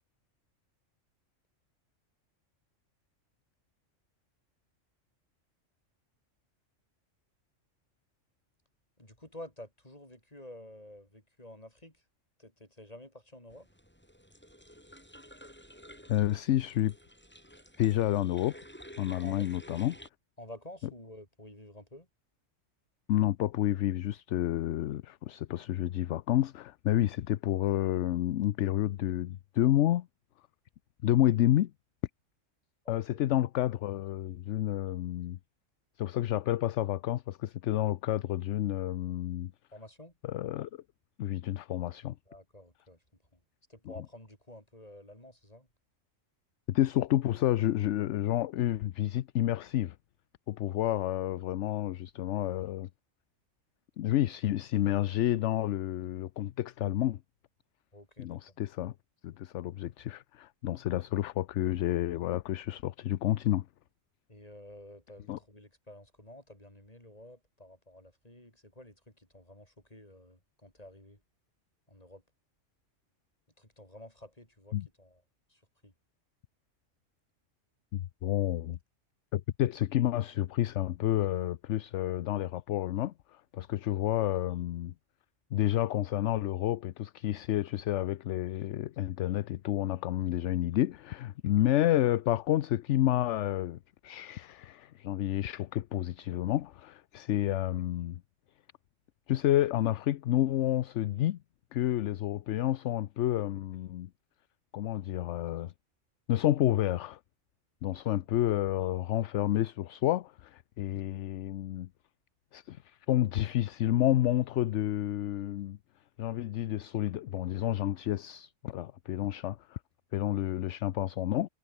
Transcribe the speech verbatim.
Du coup, toi, t'as toujours vécu, euh, vécu en Afrique? T'es t'es- t'es jamais parti en Europe? Euh, si je suis déjà allé en Europe, en En, Allemagne notamment, en vacances ou euh, pour y vivre un peu? non pas pour y vivre, juste, euh, c'est parce que je dis vacances, mais oui, c'était pour euh, une période de deux mois, deux mois et demi. Euh, Ok. c'était dans le cadre euh, d'une, euh, c'est pour ça que j'appelle pas ça vacances, parce que c'était dans le cadre d'une, euh, Formation? euh, oui, d'une formation. D'accord, ok, ouais, je comprends. C'était pour apprendre du coup un peu euh, l'allemand, c'est ça? C'était surtout pour ça, je, je- genre une visite immersive, pour pouvoir euh, vraiment justement euh, oui, s'y- s'immerger dans le, le contexte allemand. Ok, Donc d'accord. c'était ça, c'était ça l'objectif. Donc c'est la seule fois que j'ai, voilà, que je suis sorti du continent. Et euh, t'avais trouvé l'expérience comment? T'as bien aimé l'Europe par rapport à l'Afrique? C'est quoi les trucs qui t'ont vraiment choqué euh, quand t'es arrivé en Europe? Les trucs qui t'ont vraiment frappé, tu vois, qui t'ont surpris. Bon, euh, peut-être ce qui m'a surpris, c'est un peu euh, plus euh, dans les rapports humains, parce que tu vois, euh, déjà concernant l'Europe et tout ce qui est, tu sais, avec les Internet et tout, on a quand même déjà une idée. Mais euh, par contre, ce qui m'a, euh, j'ai envie de dire, choqué positivement, c'est euh, tu sais, en Afrique, nous, on se dit que les Européens sont un peu, euh, comment dire, euh, ne sont pas ouverts, donc sont un peu euh, renfermés sur soi et euh, font difficilement montre de, j'ai envie de dire, de solidarité, bon, disons gentillesse, voilà, appelons chat, appelons le, le chien par son nom.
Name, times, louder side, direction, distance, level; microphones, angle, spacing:
voice 1, 9.0-12.0 12.4-13.7 19.2-19.5 20.4-22.1 32.8-33.2 39.7-40.1 42.3-43.0 43.7-45.7 57.9-58.4 64.3-71.2 71.9-72.2 73.6-75.2 75.5-75.9, left 1 dB, 30° left, 6.7 m, -51 dB
sink water, 13.5-20.1, equal, 10° left, 7.3 m, -52 dB
voice 2, 16.1-16.9 17.8-18.6 19.0-20.0 23.1-30.1 31.0-31.7 32.9-35.4 36.0-39.5 40.2-40.7 41.2-42.1 46.7-49.9 50.5-52.9 54.0-57.2 58.2-58.9 59.2-63.7 65.3-65.4 74.7-74.9 77.9-78.8 79.3-83.1 83.5-84.9 85.5-98.2 99.3-101.4 101.7-104.1 104.7-105.7 106.3-107.2 107.8-111.9 112.5-115.8 116.2-119.8 120.1-121.5, left 13 dB, 70° left, 0.9 m, -30 dB
omnidirectional pair, 1.3 m